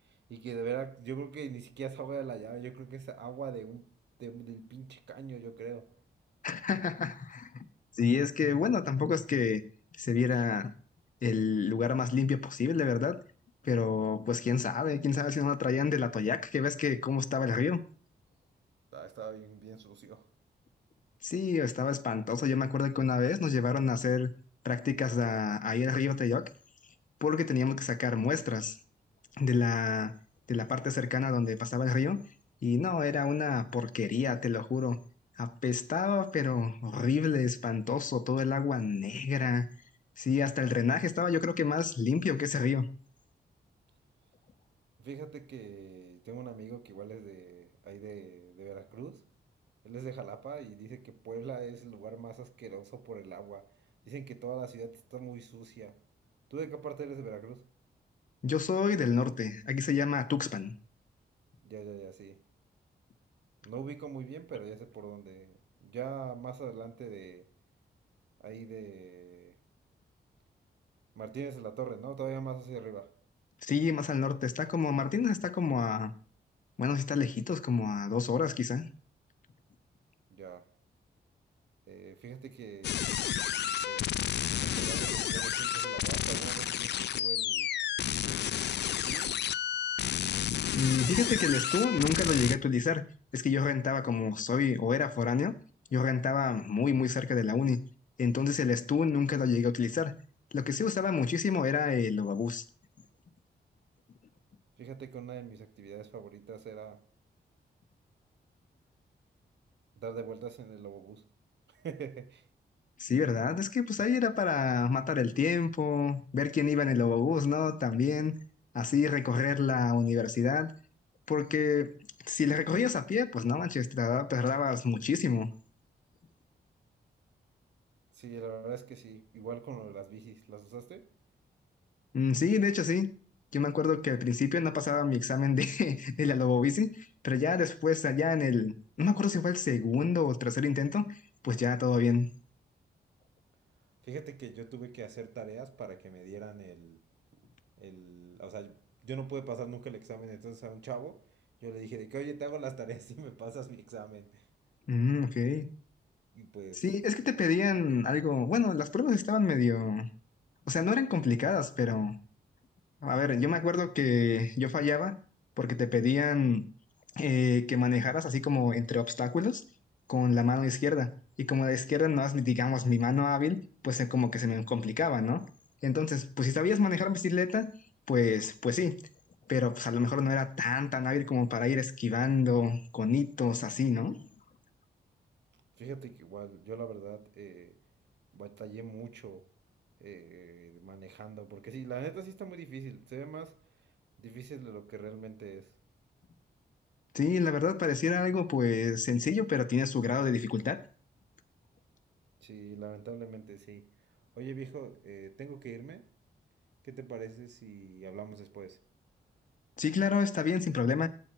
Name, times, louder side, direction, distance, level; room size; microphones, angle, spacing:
voice 1, 0.3-3.9 4.2-6.0 10.3-10.4 18.9-20.3 45.0-49.3 49.8-53.8 54.1-56.0 56.5-57.7 61.6-62.4 63.6-67.5 68.4-69.6 71.2-73.2 80.3-80.7 81.9-83.0 83.9-84.2 84.6-87.7 88.3-89.4 104.8-107.0 110.0-111.3 111.7-112.4 128.2-131.1 144.0-147.0 147.8-148.8 149.0-151.2 151.6-154.4 156.3-156.8 185.8-187.8 188.3-189.5 190.0-193.6 194.2-195.7 202.4-203.9 204.4-206.1 206.9-208.8, right 7 dB, 90° right, 1.1 m, -42 dB
voice 2, 6.4-7.5 8.0-9.6 10.0-10.7 11.2-13.2 13.6-17.8 21.2-24.3 24.6-26.4 27.2-28.8 29.4-30.1 30.5-32.2 32.6-35.0 35.4-39.6 40.2-42.8 58.4-60.7 73.6-76.1 76.8-78.9 90.7-93.1 93.3-95.6 95.9-97.8 98.2-100.1 100.5-102.6 113.0-118.4 118.7-120.7 121.3-121.9 122.2-125.5 132.1-133.1 133.5-141.2 141.4-142.3 154.9-155.7 156.8-160.1 160.7-162.1 163.0-165.1 165.6-166.6 167.2-169.6 170.1-171.1 171.4-173.6 173.8-175.4 175.8-177.7 178.1-179.0 179.5-184.3 197.1-200.8 209.8-211.1, left 6 dB, 50° left, 1.1 m, -28 dB
sound 1, 82.8-92.6, left 10 dB, 80° left, 0.5 m, -31 dB
16.5 x 8.8 x 4.6 m
wide cardioid pair, 130°, 17 cm